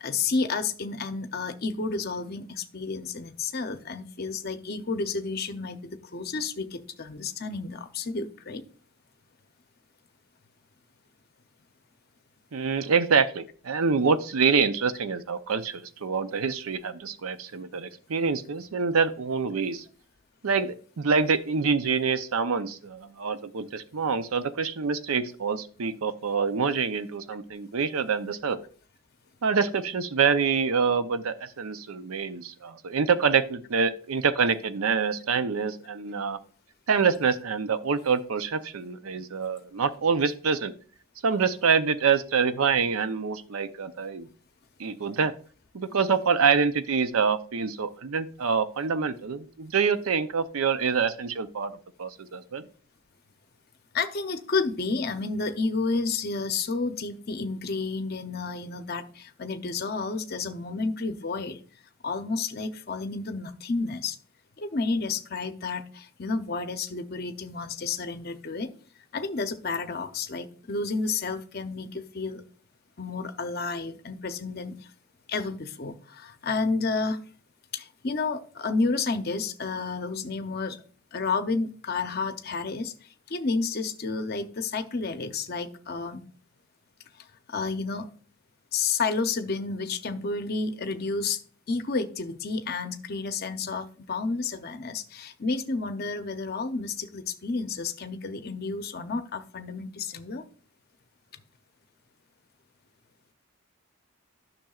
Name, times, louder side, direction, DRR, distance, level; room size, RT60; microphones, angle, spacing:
voice 1, 0.0-8.6 53.9-61.6 62.0-64.2 64.6-68.7 69.1-72.4 73.0-74.8 75.3-77.2 77.7-80.8 81.1-86.2 87.5-88.1 88.7-91.4 91.7-100.4, left 4 dB, 45° left, 9 dB, 0.6 m, -31 dB
voice 2, 12.5-19.8 20.4-28.6 29.4-36.4 36.9-40.7 41.2-44.3 44.8-45.3 45.7-52.7, right 5 dB, 80° right, 11 dB, 0.6 m, -26 dB
10.5 x 6.1 x 2.4 m, 0.42 s
head